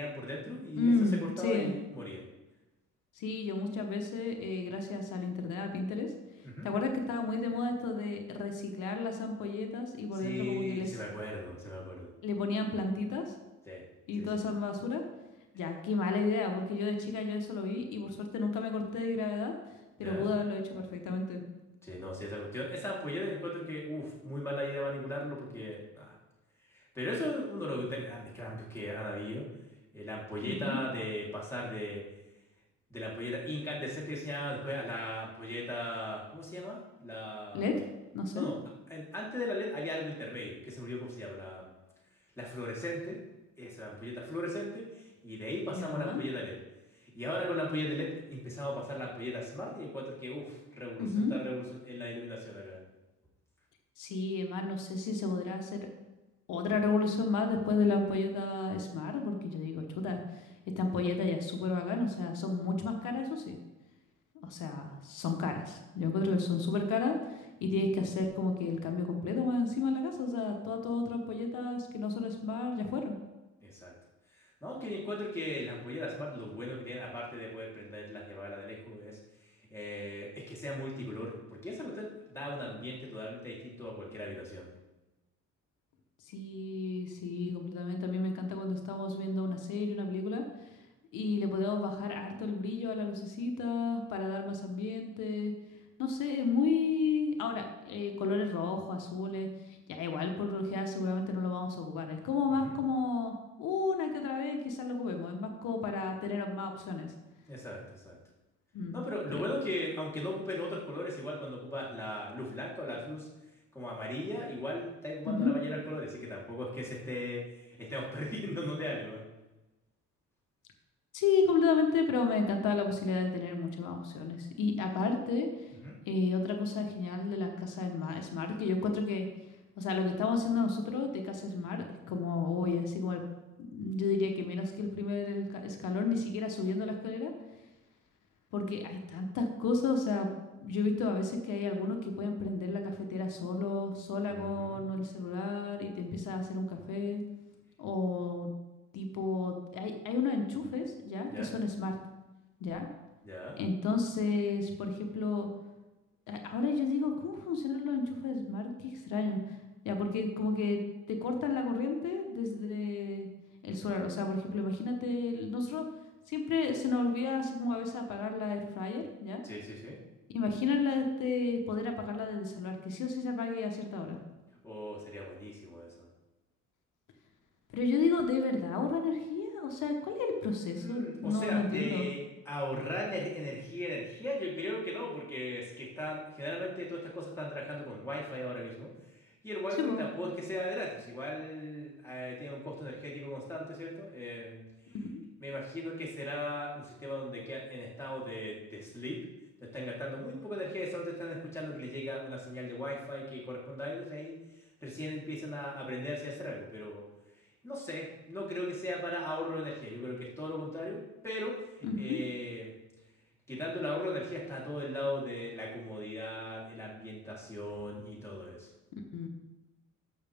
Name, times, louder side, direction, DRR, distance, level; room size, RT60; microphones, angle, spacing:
voice 1, 0.0-2.2 6.4-6.7 10.1-12.1 13.7-13.8 14.2-14.4 20.0-20.3 21.8-26.1 26.7-29.4 29.9-32.0 32.9-37.6 38.3-38.6 38.9-41.7 42.4-43.2 43.6-46.5 46.9-52.8 73.6-73.9 74.4-84.7 102.5-102.7 107.5-108.2 108.9-113.3 113.7-119.2 125.8-126.0 144.3-144.8 151.3-151.5 153.2-153.6 169.4-170.0 174.6-176.1 180.8-182.2 182.5-194.6 195.4-199.2 199.7-207.0 207.6-212.7 213.5-218.7, left 1 dB, 10° left, -5 dB, 3.6 m, -38 dB
voice 2, 0.7-1.7 3.2-6.1 6.6-10.9 12.2-13.3 14.1-15.0 15.5-19.5 20.0-21.4 30.4-30.8 37.5-37.7 38.1-38.5 45.7-46.2 51.0-51.3 54.0-55.9 56.5-60.5 60.8-63.6 64.3-73.2 86.3-90.4 91.1-95.5 96.0-107.1 108.7-109.0 109.3-109.4 115.3-115.5 121.1-125.7 126.1-129.3 129.8-133.2 133.6-137.3 138.5-140.3 140.6-147.2 147.8-148.5 148.9-152.0 152.6-152.9 153.6-155.5 156.3-159.4 159.8-160.8 161.1-163.3 163.6-165.8 166.3-169.4 170.3-174.2 177.7-182.1 189.8-190.0 194.9-195.2 211.8-212.2 218.9-219.3, left 4 dB, 85° left, 4 dB, 1.2 m, -32 dB
14.0 x 6.2 x 3.5 m, 1.1 s
cardioid pair, 90°, 30 cm